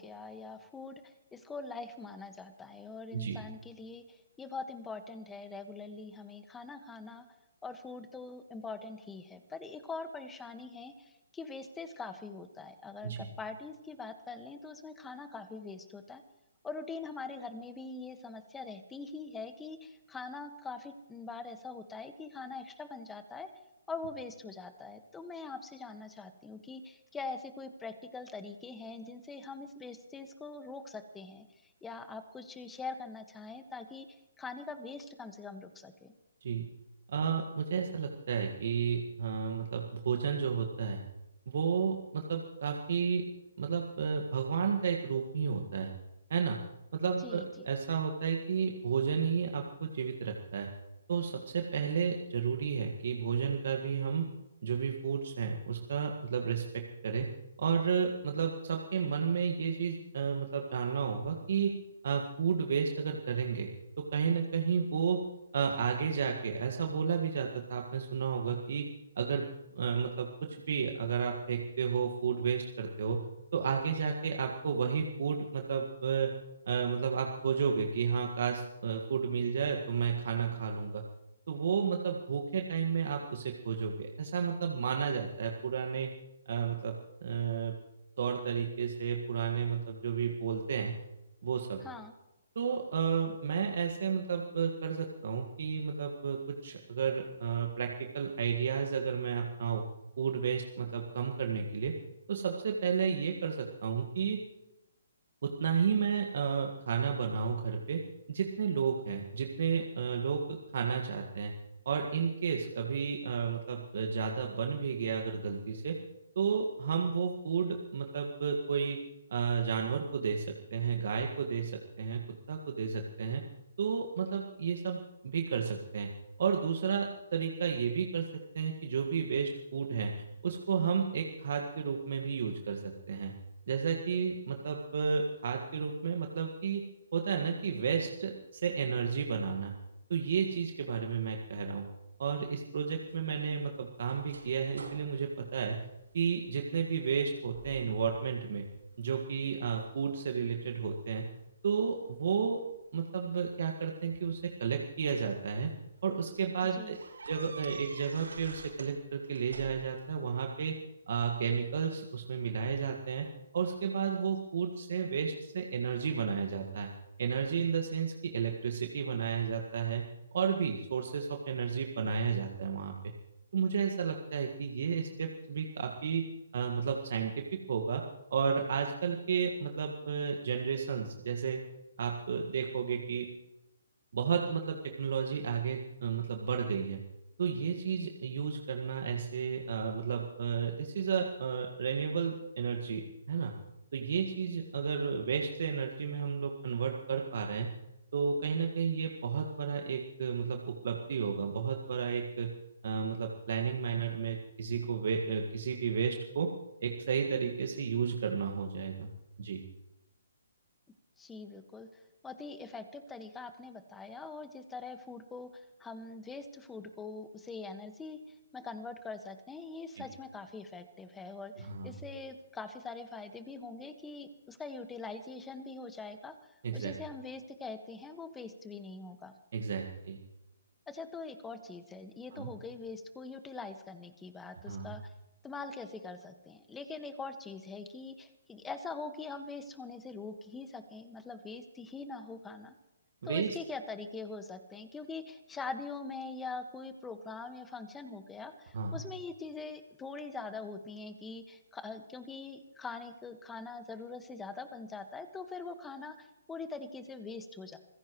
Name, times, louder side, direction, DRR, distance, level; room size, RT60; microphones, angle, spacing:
voice 1, 0.0-7.2 7.6-16.2 16.6-23.5 23.9-31.4 31.8-34.1 34.4-36.1 47.2-47.7 91.8-92.1 156.7-157.0 211.2-211.9 212.2-226.3 226.7-229.3 230.9-235.1 235.4-242.7 243.2-257.8, left 3 dB, 10° left, 8 dB, 1.6 m, -43 dB
voice 2, 37.1-41.0 41.5-43.2 43.6-45.9 46.3-46.6 46.9-50.7 51.1-54.3 54.6-57.3 57.6-61.7 62.0-63.7 64.0-65.2 65.5-68.9 69.2-69.5 69.8-73.2 73.5-76.3 76.7-81.0 81.5-86.1 86.5-87.0 87.2-87.7 88.2-90.9 91.4-91.8 92.6-99.9 100.2-102.0 102.3-104.4 105.4-108.0 108.3-111.5 111.9-116.0 116.4-119.0 119.3-123.4 123.8-126.1 126.4-133.3 133.7-136.8 137.1-139.7 140.1-141.9 142.2-145.8 146.1-148.6 149.0-151.3 151.6-152.6 152.9-155.7 156.0-157.0 157.3-160.8 161.1-163.3 163.5-166.9 167.2-170.1 170.3-173.1 173.5-176.3 176.5-178.0 178.3-181.6 182.0-183.3 184.1-187.0 187.4-193.0 193.3-193.5 193.9-197.7 198.1-202.5 202.8-206.5 206.8-209.1 209.4-209.6 220.0-220.1 221.6-222.0 226.6-226.9 229.5-230.2 232.3-232.5 234.7-234.9 243.2-243.6 248.7-248.9, right 6 dB, 60° right, 2 dB, 1.8 m, -32 dB
sound 1, 143.0-146.5 146.9-147.2 147.5-148.2 148.6-149.4 150.0-151.4 152.6-152.7 153.9-155.3 155.8-156.0 156.3-156.4 156.9-159.0 159.2-160.1, right 3 dB, 85° right, 8.0 m, -49 dB
25.5 x 16.0 x 3.2 m, 0.94 s
hypercardioid pair, 145°, 0 cm